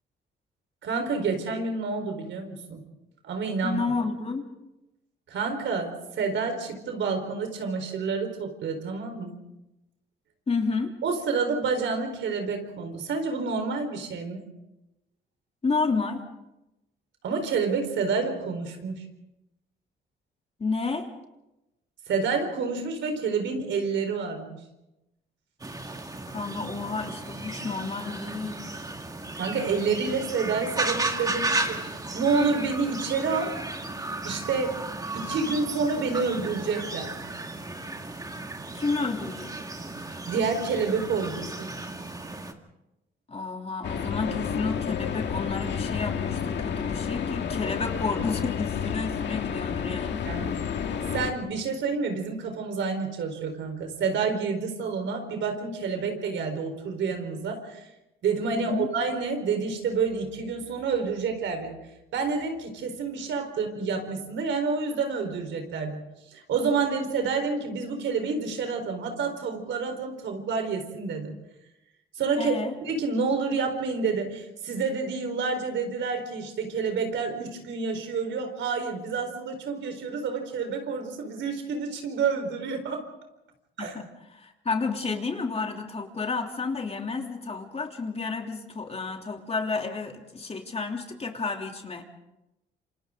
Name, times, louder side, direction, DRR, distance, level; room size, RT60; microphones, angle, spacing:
voice 1, 0.8-2.8 3.2-3.8 5.3-9.3 11.0-14.4 17.2-19.0 22.1-24.6 29.3-33.5 34.2-34.8 35.1-37.1 40.3-41.7 50.2-50.5 51.1-57.8 58.2-61.8 62.1-66.0 66.3-71.3 72.2-83.0 83.8-83.9, right 5 dB, 70° right, 5 dB, 4.5 m, -28 dB
voice 2, 3.6-4.4 10.5-10.9 15.6-16.2 20.6-21.1 26.3-28.6 38.7-39.5 43.3-50.3 58.5-58.9 72.4-72.8 83.8-84.1 84.3-92.0, left 4 dB, 30° left, 2 dB, 3.1 m, -31 dB
sound 1, 25.6-42.5, right 2 dB, 20° right, 2.1 m, -34 dB
sound 2, 43.8-51.3, left 7 dB, 60° left, 1.9 m, -30 dB
28.0 x 26.0 x 3.9 m, 0.94 s
cardioid pair, 90°, 20 cm